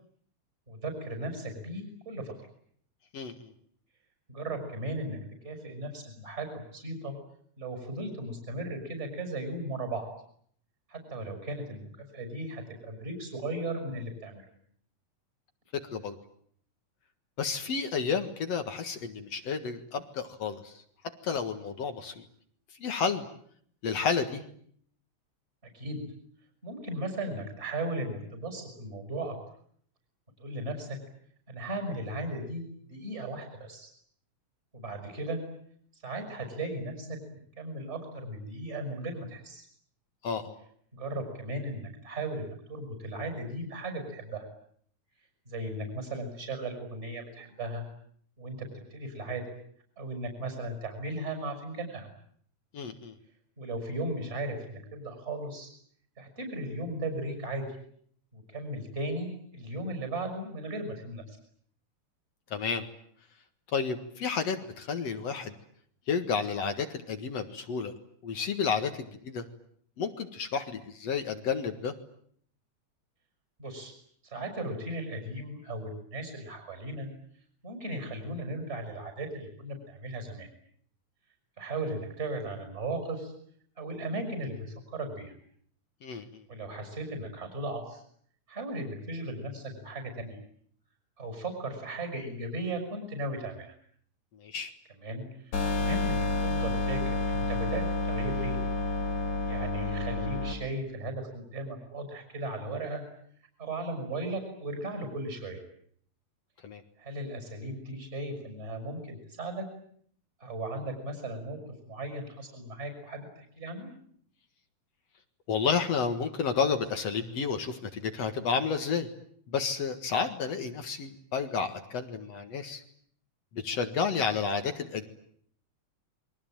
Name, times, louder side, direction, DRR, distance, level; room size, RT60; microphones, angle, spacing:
voice 1, 0.7-2.3 4.3-5.2 5.4-7.1 7.6-10.1 10.9-14.5 25.7-26.0 26.6-29.3 30.4-31.0 31.5-33.9 34.7-35.4 35.9-39.7 40.9-44.5 45.5-47.8 48.4-49.4 50.0-52.1 53.6-55.7 56.2-57.7 58.3-61.4 73.6-73.9 74.2-77.1 77.6-80.5 81.6-83.3 83.8-85.3 86.5-88.0 88.5-90.4 91.2-93.7 94.9-98.6 99.5-103.0 103.6-105.6 107.0-109.6 110.4-113.9, right 1 dB, 20° right, 6 dB, 6.4 m, -36 dB
voice 2, 3.1-3.5 15.7-16.2 17.4-20.7 21.2-22.1 22.8-23.2 23.8-24.4 40.2-40.6 52.7-53.1 62.5-62.8 63.7-65.5 66.1-67.9 68.2-69.4 70.0-71.9 86.0-86.4 94.4-94.7 106.6-106.8 115.5-119.1 119.5-122.8 123.6-125.0, left 6 dB, 60° left, 7 dB, 2.7 m, -31 dB
sound 1, 95.5-100.5, left 2 dB, 85° left, 5.0 m, -29 dB
28.0 x 23.0 x 9.0 m, 0.64 s
omnidirectional pair, 3.5 m